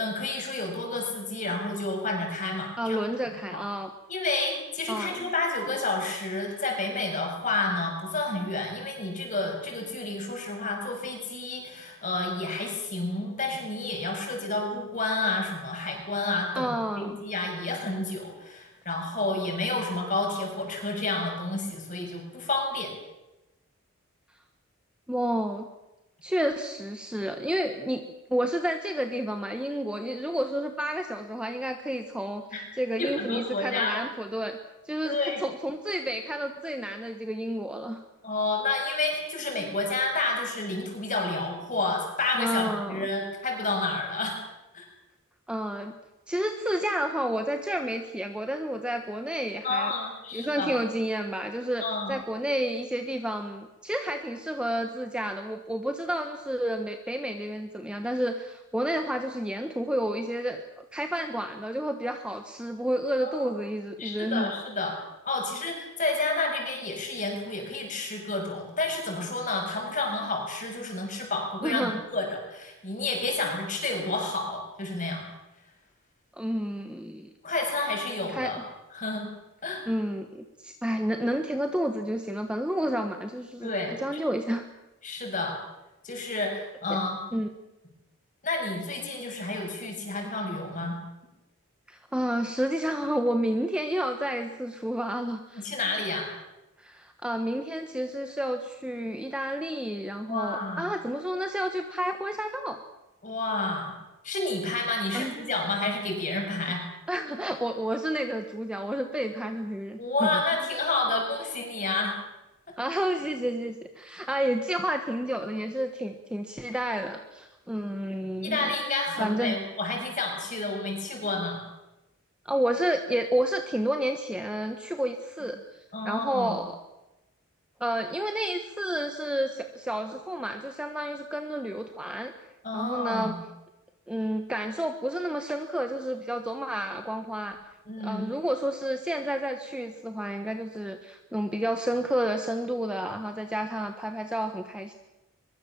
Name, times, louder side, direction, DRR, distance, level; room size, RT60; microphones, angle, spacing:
voice 1, 0.0-3.1 3.5-3.6 4.1-22.9 32.5-32.6 33.0-34.0 35.0-35.4 38.2-44.4 44.7-44.8 49.6-50.7 51.8-52.1 63.2-63.5 64.0-64.9 65.3-75.2 77.4-78.6 78.9-79.3 79.6-79.8 83.6-83.9 85.0-85.6 86.0-87.2 88.4-91.0 95.5-96.3 100.3-100.8 103.2-103.9 104.2-106.8 110.0-112.2 118.4-121.6 125.9-126.6 132.6-133.4 137.9-138.3, left 3 dB, 35° left, 2 dB, 7.1 m, -30 dB
voice 2, 2.8-3.9 4.9-5.3 16.5-17.2 25.1-25.7 26.2-28.0 28.3-34.6 34.8-38.0 42.3-43.1 45.5-45.9 46.3-49.9 50.3-64.5 71.6-72.0 76.4-77.3 78.3-78.5 79.9-84.7 86.9-87.0 87.3-87.5 91.9-95.7 96.8-102.8 105.1-105.3 107.1-110.3 112.8-118.6 119.2-119.6 122.4-126.8 127.8-132.3 132.7-133.4 134.1-137.6 138.0-144.9, equal, 5° right, 5 dB, 1.3 m, -30 dB
23.5 x 23.0 x 7.5 m, 0.98 s
head